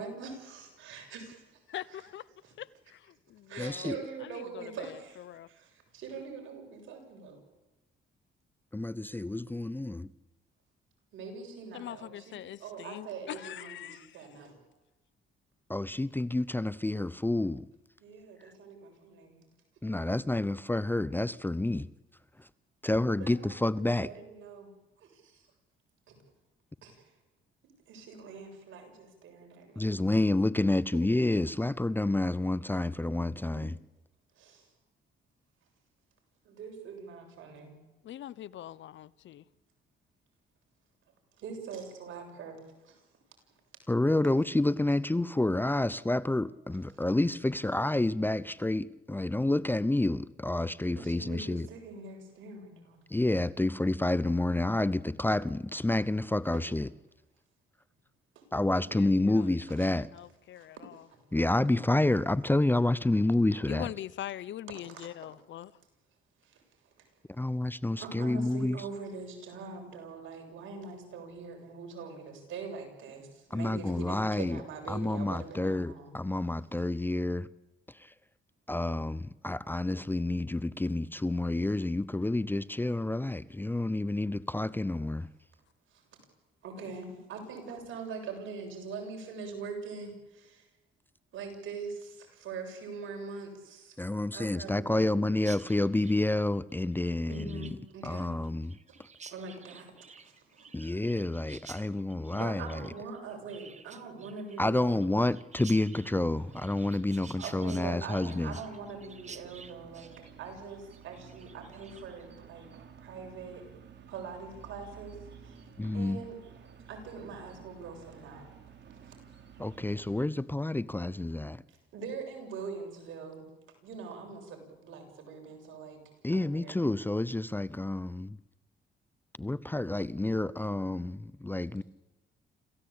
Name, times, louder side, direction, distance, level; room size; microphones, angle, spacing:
voice 1, 0.0-1.6 2.4-2.5 3.5-7.4 11.1-12.3 12.6-14.6 18.0-19.4 23.2-24.7 25.0-25.5 26.1-26.2 26.8-27.1 27.9-29.9 34.4-34.7 36.4-37.8 41.4-43.0 50.9-53.0 56.5-56.6 58.4-58.5 59.8-59.9 60.5-60.7 61.0-61.1 64.9-65.1 66.4-66.6 67.0-67.1 68.0-76.1 85.9-86.0 86.6-90.7 91.3-94.0 94.3-95.4 97.3-98.4 99.3-99.9 100.2-101.0 102.3-105.2 107.4-110.1 110.4-112.7 113.0-113.6 114.1-115.7 115.9-116.4 116.9-118.5 119.0-119.1 121.7-123.4 123.8-126.0 126.3-126.8, right 5 dB, 80° right, 7.2 m, -43 dB
voice 2, 1.7-2.3 2.6-3.9 4.2-5.5 11.7-14.3 38.0-39.4 58.9-59.5 59.8-61.1 63.7-65.7, left 12 dB, 70° left, 0.9 m, -43 dB
voice 3, 3.6-4.0 8.7-10.1 15.7-17.7 19.8-21.9 22.4-22.5 22.8-24.1 29.8-33.7 43.9-51.7 53.1-56.9 58.5-60.1 61.3-63.9 67.4-68.8 73.5-74.6 74.9-77.5 77.9-78.1 78.7-85.3 94.0-97.8 98.0-98.8 100.7-102.8 104.6-108.5 115.8-116.2 119.6-121.6 126.2-128.4 129.4-131.8, left 2 dB, 10° left, 0.7 m, -29 dB
Chirp tweet, 95.4-112.3, right 5 dB, 35° right, 1.7 m, -52 dB
sound 1, 105.9-120.2, right 7 dB, 60° right, 4.1 m, -53 dB
27.0 x 15.5 x 8.6 m
cardioid pair, 90°, 20 cm